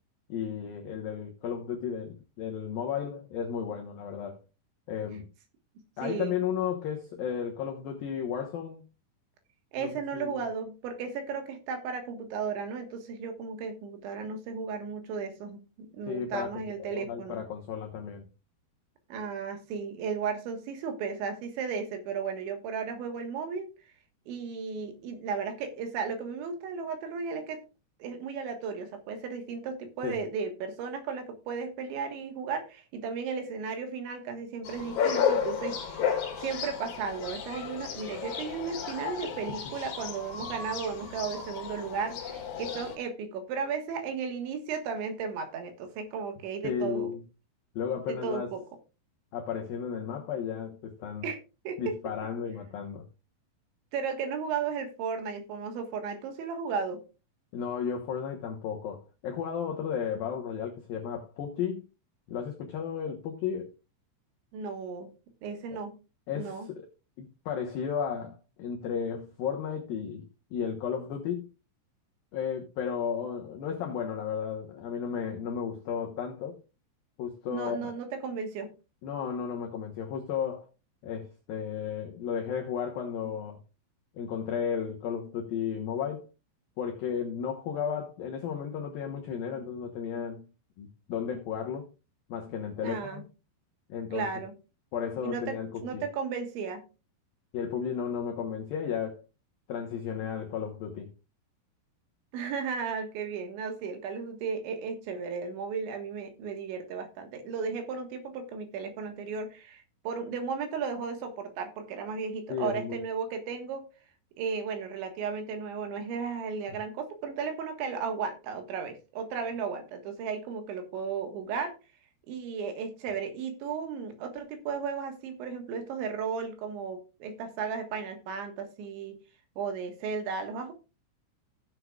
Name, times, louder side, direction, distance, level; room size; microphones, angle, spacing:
voice 1, 0.3-4.4 4.9-5.3 6.0-8.8 9.8-10.4 16.1-16.5 16.8-18.3 30.0-30.2 46.6-47.2 47.8-48.5 49.3-51.3 51.8-53.0 57.5-61.9 62.3-63.7 66.3-66.9 67.2-71.5 72.3-76.6 77.2-77.9 79.0-80.7 81.0-83.6 84.1-86.3 86.8-90.5 90.8-91.9 92.3-93.2 93.9-94.3 94.9-96.0 97.5-99.2 99.7-101.1 112.5-113.0, left 7 dB, 80° left, 2.1 m, -34 dB
voice 2, 6.0-6.3 9.7-17.4 19.1-23.7 24.3-27.6 28.0-36.0 36.4-47.1 48.1-48.6 51.2-51.4 51.7-51.9 53.9-57.0 64.5-65.1 65.4-65.9 66.4-66.7 77.5-78.7 92.8-93.2 94.1-94.5 95.2-96.8 102.3-113.9 114.4-121.8 122.3-129.2 129.6-130.7, right 5 dB, 70° right, 3.6 m, -35 dB
sound 1, 34.6-43.0, left 7 dB, 55° left, 3.2 m, -33 dB
16.5 x 8.0 x 2.4 m
omnidirectional pair, 5.9 m